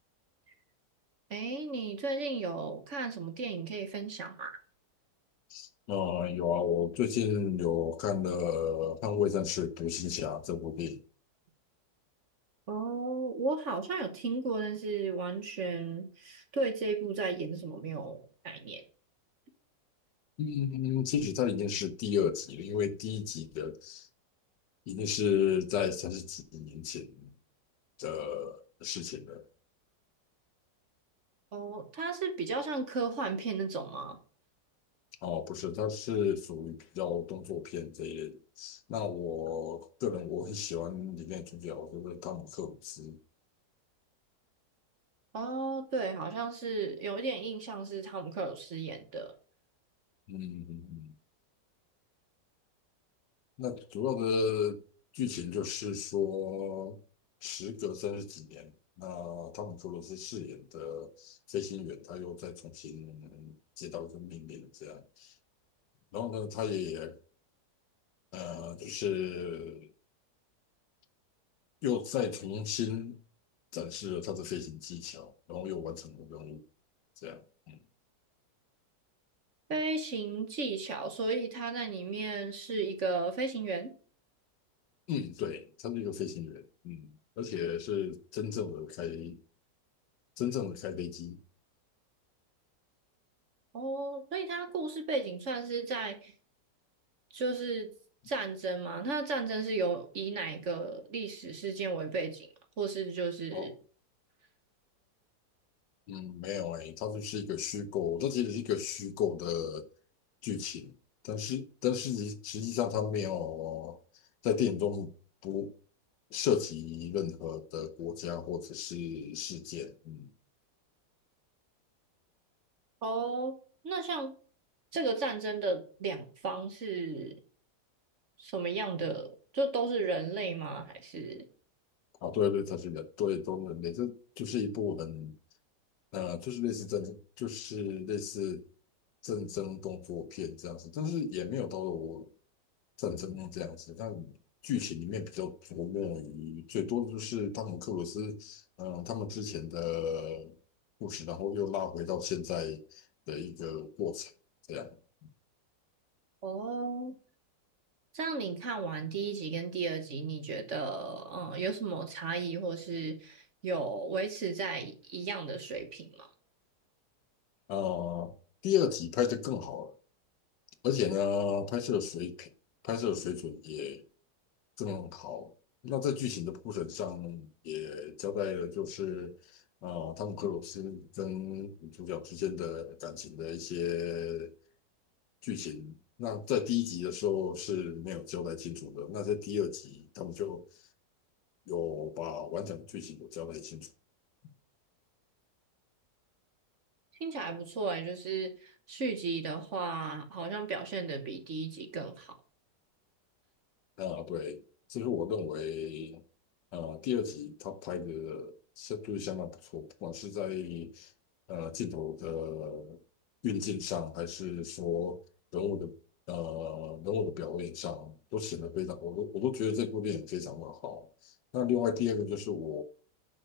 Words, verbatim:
诶，你最近有看什么电影可以分享吗？呃，有啊，我最近有看了《捍卫战士：独行侠》这部电影。哦，我好像有听过，但是完全对这一部在演什么没有概念。嗯，其实它已经是第二集了，因为第一集的已经是在三十几年前的事情了。哦，它是比较像科幻片那种吗？哦，不是，它是属于比较动作片这一类的。那我个人我很喜欢里面的主角，就是汤姆克鲁斯。哦，对，好像是有一点印象，是汤姆克鲁斯演的。嗯，嗯嗯那主要的剧情就是说，时隔三十几年，那汤姆·克鲁斯饰演的飞行员，他又再重新接到一个命令，这样。然后呢，他也呃，就是又再重新展示了他的飞行技巧，然后又完成了任务，这样。嗯。飞行技巧，所以他在里面是一个飞行员。嗯，对，他是一个飞行员，嗯，而且是真正的开真正的开飞机。哦，所以他故事背景算是在就是战争嘛？它的战争是有以哪一个历史事件为背景吗？或是就是哦，嗯，没有诶，它就是一个虚构，它其实是一个虚构的剧情，但是但是实实际上它没有在电影中不涉及任何的国家或者是事件。嗯。哦，那像这个战争的两方是什么样的？就都是人类吗？还是？啊，对对，它是人，对，都是人类，这就是一部很呃，就是类似战争，就是类似战争动作片这样子，但是也没有到我战争这样子。但剧情里面比较琢磨于最多的就是汤姆克鲁斯，嗯、他们之前的故事，然后又拉回到现在的一个过程，这样。哦，这样你看完第一集跟第二集，你觉得嗯有什么差异，或是有维持在一样的水平吗？呃，第二集拍得更好了，而且呢，拍摄水平、拍摄水准也更好。那在剧情的铺陈上也交代了，就是啊，汤姆克鲁斯跟女主角之间的感情的一些剧情。那在第一集的时候是没有交代清楚的，那在第二集他们就有把完整的剧情有交代清楚。听起来不错哎，就是续集的话，好像表现的比第一集更好。啊，对，这是我认为，呃，第二集他拍的相对相当不错，不管是在呃镜头的运镜上，还是说人物的呃人物的表演上，都显得非常，我都我都觉得这部电影非常的好。那另外第二个就是我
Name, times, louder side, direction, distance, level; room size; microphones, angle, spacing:
voice 1, 1.3-4.6 12.7-18.8 31.5-34.2 45.3-49.3 79.7-83.9 93.7-96.3 97.3-97.9 98.3-102.5 102.8-103.7 123.0-123.5 123.8-124.3 124.9-127.3 128.4-131.4 156.4-157.1 158.1-166.3 197.2-202.4, right 4 dB, 45° right, 1.3 m, -34 dB
voice 2, 5.5-11.0 20.4-24.1 24.9-27.3 28.0-29.4 35.2-43.2 50.3-51.1 53.6-54.8 55.1-57.0 57.4-58.7 59.0-65.3 66.1-67.2 68.3-69.9 71.8-73.1 73.7-76.6 77.2-77.8 85.1-87.1 87.4-89.4 90.4-91.4 103.5-103.7 106.1-109.9 110.4-110.9 111.2-114.0 114.4-115.1 115.4-115.7 116.3-120.3 132.2-135.3 136.1-138.6 139.2-142.3 143.0-144.3 144.6-150.6 151.0-154.3 154.7-155.0 167.7-168.3 168.6-169.9 170.8-172.5 172.8-174.0 174.8-175.5 175.8-184.5 185.4-190.6 191.7-193.9 204.0-204.6 204.9-206.2 206.7-211.1 211.5-213.0 213.4-215.2 215.5-215.9 216.3-222.8, left 8 dB, 80° left, 1.5 m, -34 dB
6.6 x 5.7 x 6.2 m
omnidirectional pair, 1.9 m